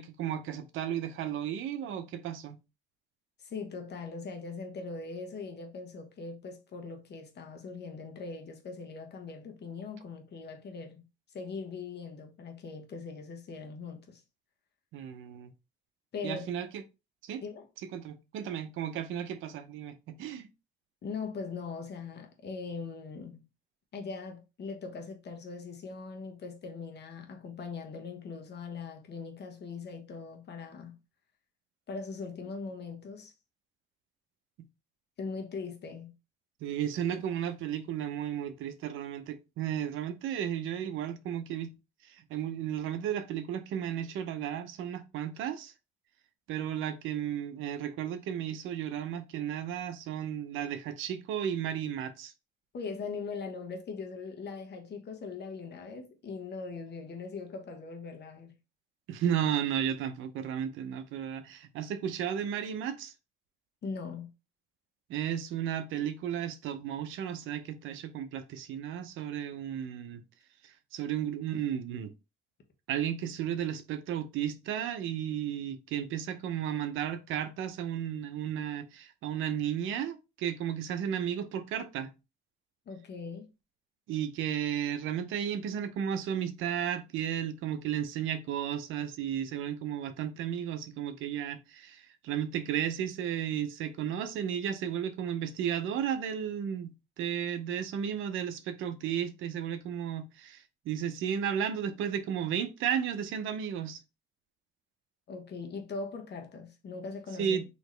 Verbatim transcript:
que como que aceptarlo y dejarlo ir o qué pasó? Sí, total, o sea, ella se enteró de eso y ella pensó que pues por lo que estaba surgiendo entre ellos, pues él iba a cambiar de opinión, como que iba a querer seguir viviendo para que pues ellos estuvieran juntos. Mm, y al Pero, final qué, ¿sí? dime. Sí, cuéntame, cuéntame, como que al final qué pasa, dime. No, pues no, o sea, em, a ella le toca aceptar su decisión y pues termina acompañándolo incluso a la clínica suiza y todo para, para sus últimos momentos. Es muy triste. Sí, suena como una película muy, muy triste realmente. Eh, realmente yo igual como que he visto, hay muy- realmente de las películas que me han hecho llorar son unas cuantas, pero la que mm, eh, recuerdo que me hizo llorar más que nada son la de Hachiko y Mary Matz. Uy, esa ni me la nombres que yo solo la dejé chico, solo la vi una vez y no, Dios mío, yo no he sido capaz de volverla a ver. No, no, yo tampoco, realmente no, pero ¿has escuchado de Mary Matz? No, Es una película stop motion, o sea que está hecho con plasticina sobre un, sobre un, gru- un- alguien que sufre del espectro autista y que empieza como a mandar cartas a, un- una, a una niña que como que se hacen amigos por carta ok, y que realmente ahí empiezan como a su amistad y él como que le enseña cosas y se vuelven como bastante amigos y como que ella realmente crece y se, y se conocen y ella se vuelve como investigadora del, de, de eso mismo, del espectro autista y se vuelve como, y se siguen hablando después de como veinte años de siendo amigos. ok, y todo por cartas, nunca se Sí, conocieron.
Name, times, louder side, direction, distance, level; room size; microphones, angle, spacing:
voice 1, 0.0-2.6 14.9-15.5 16.2-16.8 17.2-17.4 17.9-20.5 36.6-41.7 42.0-45.7 46.5-52.3 59.1-63.1 65.1-70.2 70.6-72.1 72.9-82.1 84.1-104.0 107.4-107.7, right 9 dB, 90° right, 0.6 m, -34 dB
voice 2, 3.4-11.0 11.3-14.2 16.1-16.5 17.4-17.7 21.0-23.4 23.9-31.0 31.9-33.3 35.2-36.1 52.7-58.6 63.8-64.3 82.9-83.5 105.3-107.6, left 4 dB, 60° left, 1.1 m, -40 dB
4.0 x 3.0 x 3.1 m
cardioid pair, 90°, 20 cm